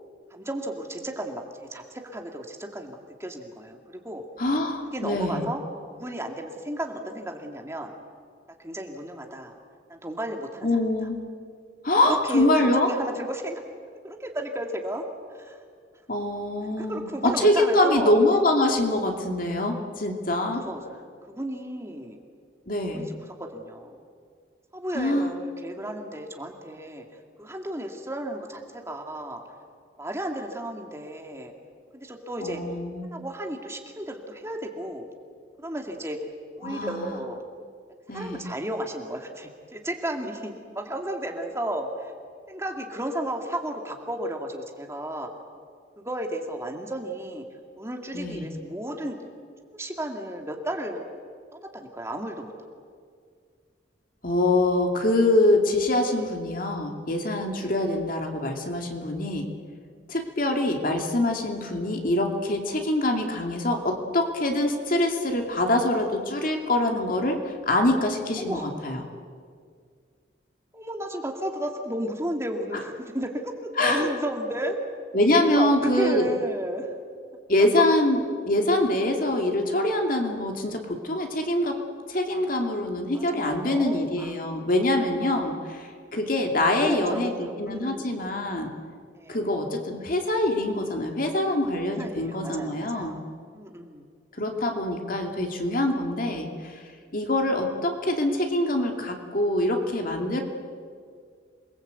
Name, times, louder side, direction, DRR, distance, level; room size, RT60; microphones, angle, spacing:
voice 1, 0.3-1.4 1.7-4.2 4.9-5.6 5.9-7.9 8.6-9.5 9.9-10.7 12.0-13.6 14.0-15.1 15.3-15.6 16.8-18.1 20.4-21.0 21.3-22.2 22.9-24.0 24.7-27.1 27.4-29.4 30.0-31.5 31.9-32.6 33.1-35.1 35.6-36.2 36.6-37.4 38.1-42.1 42.5-45.3 46.0-47.5 47.8-49.2 49.7-51.0 51.7-52.5 57.5-57.7 65.9-66.1 68.4-68.7 70.7-74.8 75.4-76.9 77.6-77.7 83.1-84.3 86.7-88.2 89.1-89.6 92.0-93.2 93.5-94.1, right 1 dB, 15° right, 2 dB, 2.1 m, -33 dB
voice 2, 4.4-5.5 10.6-11.3 11.8-12.9 16.1-20.7 22.7-23.0 24.9-25.3 32.4-33.1 36.6-37.0 38.1-38.5 48.1-48.4 54.2-59.5 60.1-69.0 73.8-74.1 75.1-76.3 77.5-81.8 82.1-88.7 89.3-93.2 94.4-96.8 97.1-100.4, left 1 dB, 50° left, 3 dB, 2.5 m, -24 dB
28.0 x 21.0 x 8.2 m, 2.1 s
head